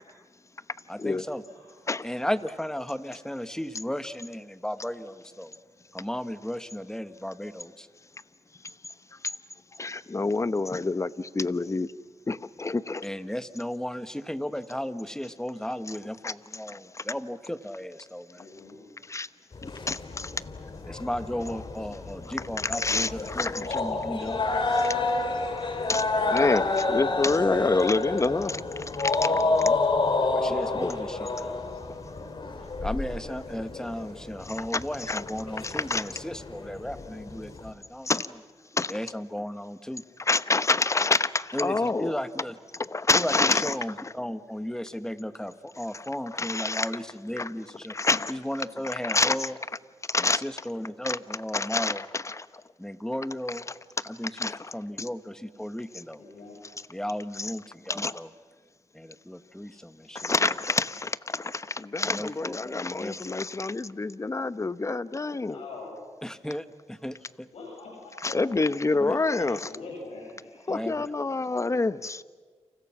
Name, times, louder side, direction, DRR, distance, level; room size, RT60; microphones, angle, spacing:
voice 1, 0.9-1.4 2.0-5.6 5.9-7.9 13.0-18.5 20.9-25.1 27.7-27.8 29.2-29.8 30.3-31.6 32.8-38.1 38.9-40.0 41.5-42.5 43.1-47.9 48.3-49.5 50.2-52.0 52.8-53.6 54.1-56.2 56.9-58.3 58.9-60.3 62.0-63.2 66.2-67.5 69.0-69.2 70.7-71.1, equal, 5° left, 11 dB, 1.6 m, -35 dB
voice 2, 9.8-11.9 12.3-13.0 16.2-16.3 19.1-19.3 19.6-20.3 21.5-21.6 22.6-23.8 24.8-24.9 25.9-26.0 26.3-28.6 30.7-30.9 34.5-35.2 35.6-36.1 38.1-38.3 38.8-38.9 40.2-42.2 42.8-43.8 44.0-44.1 45.9-46.0 46.3-46.9 47.4-47.5 47.9-48.3 48.8-49.5 50.1-50.4 51.0-51.2 51.5-52.5 53.7-53.8 54.4-55.1 57.4-57.5 58.0-58.2 60.1-65.6 68.2-69.7 70.7-72.2, left 3 dB, 30° left, 15 dB, 1.0 m, -27 dB
voice 3, 18.3-18.8 56.2-56.6 65.4-65.9 67.5-68.5 69.1-70.8, left 3 dB, 85° left, -2 dB, 7.1 m, -43 dB
sound 1, 19.5-37.7, left 3 dB, 50° left, 3.5 m, -29 dB
30.0 x 28.0 x 6.1 m, 1.5 s
cardioid pair, 65°, 10 cm